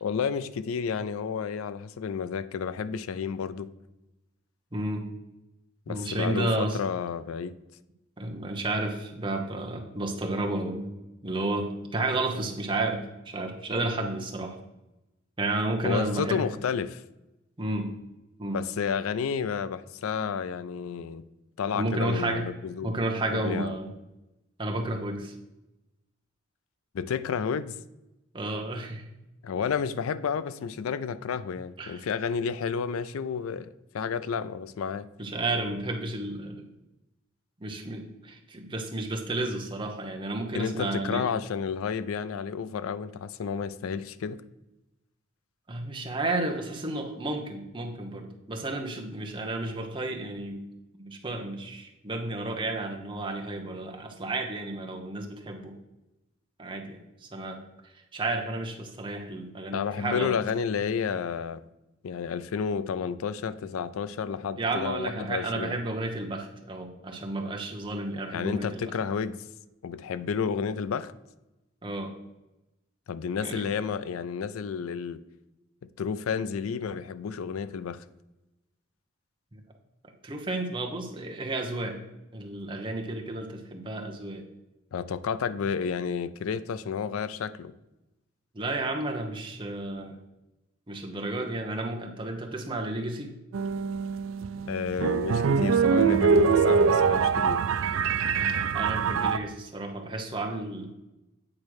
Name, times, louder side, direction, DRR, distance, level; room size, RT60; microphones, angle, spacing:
voice 1, 0.0-3.7 5.9-7.6 15.8-17.0 18.5-21.2 21.6-22.9 23.3-23.7 26.9-27.8 29.4-35.1 40.5-44.4 59.7-61.6 62.0-65.8 68.3-69.4 69.8-71.1 73.1-75.2 76.0-78.0 84.9-87.7 94.7-97.6, left 6 dB, 85° left, 15 dB, 0.4 m, -31 dB
voice 2, 4.7-5.0 5.9-6.8 8.2-10.9 11.2-14.6 15.4-16.4 17.6-17.9 18.4-18.6 21.7-22.5 22.8-23.9 24.6-25.3 28.3-29.1 31.8-32.0 35.2-36.7 37.6-41.2 45.7-50.6 50.9-55.7 56.6-57.6 57.9-60.3 64.6-68.8 71.8-72.1 73.4-73.7 79.5-79.6 80.2-82.0 82.3-84.4 88.5-90.2 90.9-93.3 98.7-100.9, right 2 dB, 25° right, 2 dB, 0.9 m, -32 dB
sound 1, 93.5-99.4, right 5 dB, 70° right, 0.4 m, -23 dB
8.5 x 3.2 x 6.2 m, 0.97 s
head